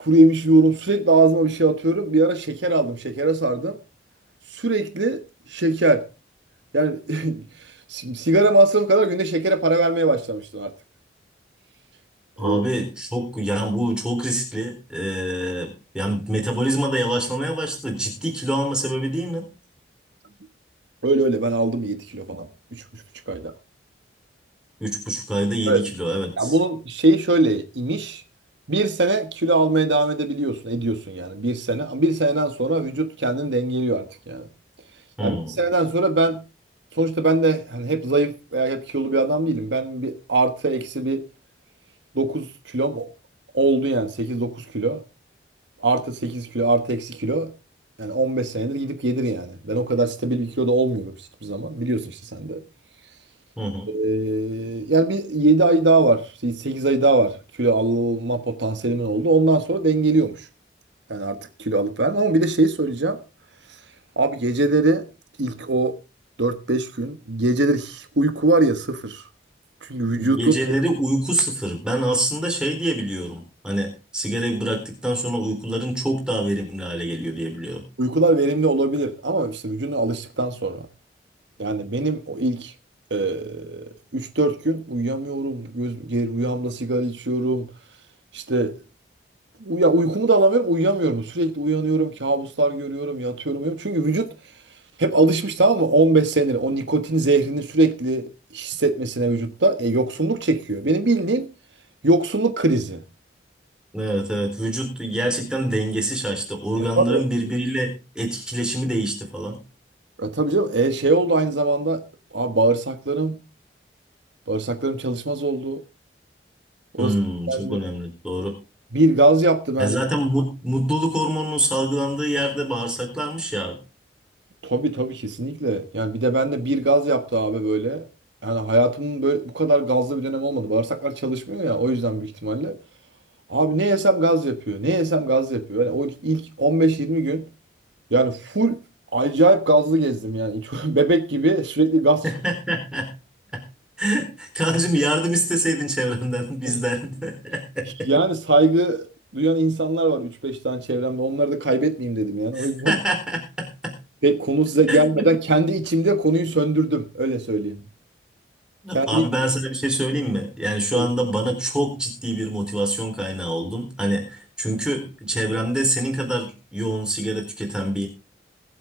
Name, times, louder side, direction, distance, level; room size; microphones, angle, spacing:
voice 1, 0.0-3.8 4.5-5.2 5.5-6.0 6.7-7.4 7.9-10.7 12.4-12.6 21.0-22.5 22.7-22.8 23.3-23.5 25.7-25.8 26.4-28.2 28.7-34.5 35.2-36.4 36.9-41.2 42.1-43.1 43.5-45.0 45.8-47.5 48.0-51.1 51.4-52.6 53.9-60.5 61.1-63.2 64.2-65.0 65.4-66.0 66.4-69.2 69.8-70.5 78.0-80.9 81.6-82.7 83.1-83.9 84.1-87.7 88.3-88.7 89.6-94.3 95.0-101.5 102.0-103.0 107.0-107.2 110.2-112.0 112.3-113.4 114.5-115.8 116.9-117.1 117.5-117.8 118.9-120.0 124.6-128.0 128.4-132.7 133.5-137.4 138.1-138.8 139.1-142.2 146.6-146.8 148.1-153.0 154.2-157.8 158.9-159.3 160.9-161.1, right 2 dB, 80° right, 1.3 m, -21 dB
voice 2, 12.4-19.4 24.8-26.5 35.2-35.6 53.6-53.9 70.2-77.8 103.9-107.9 108.2-109.6 117.0-118.5 119.8-123.8 142.2-143.1 143.5-143.6 144.0-148.1 152.5-153.7 154.9-155.2 158.8-168.1, right 1 dB, 5° right, 4.0 m, -25 dB
22.0 x 8.1 x 3.8 m
head